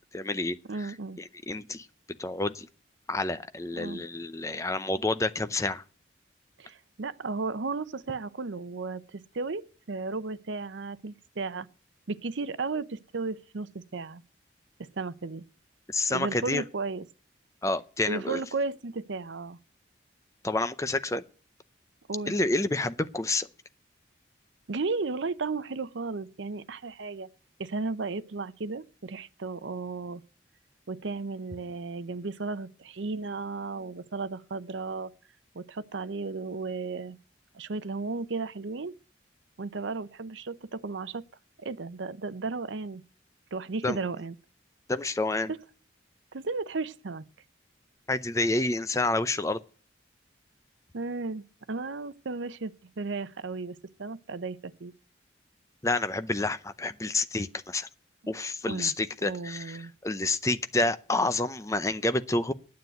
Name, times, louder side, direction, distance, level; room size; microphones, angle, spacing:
voice 1, 0.1-0.6 1.5-1.9 2.2-2.7 3.1-5.8 15.9-16.6 17.6-18.4 20.4-21.2 22.3-23.5 43.8-44.0 44.9-45.5 48.1-49.6 55.8-57.9 58.3-62.5, left 2 dB, 15° left, 0.6 m, -28 dB
voice 2, 0.7-1.2 3.7-4.0 6.6-11.7 12.1-14.2 15.0-15.4 16.1-17.0 18.1-19.6 22.1-22.3 24.7-27.3 27.6-30.2 30.9-35.1 35.5-37.2 37.5-38.9 39.6-41.2 41.6-43.0 43.5-44.3 45.5-45.6 46.3-47.2 50.9-54.9 58.7-58.9 59.2-59.9, right 3 dB, 80° right, 0.7 m, -34 dB
9.5 x 7.8 x 9.2 m
head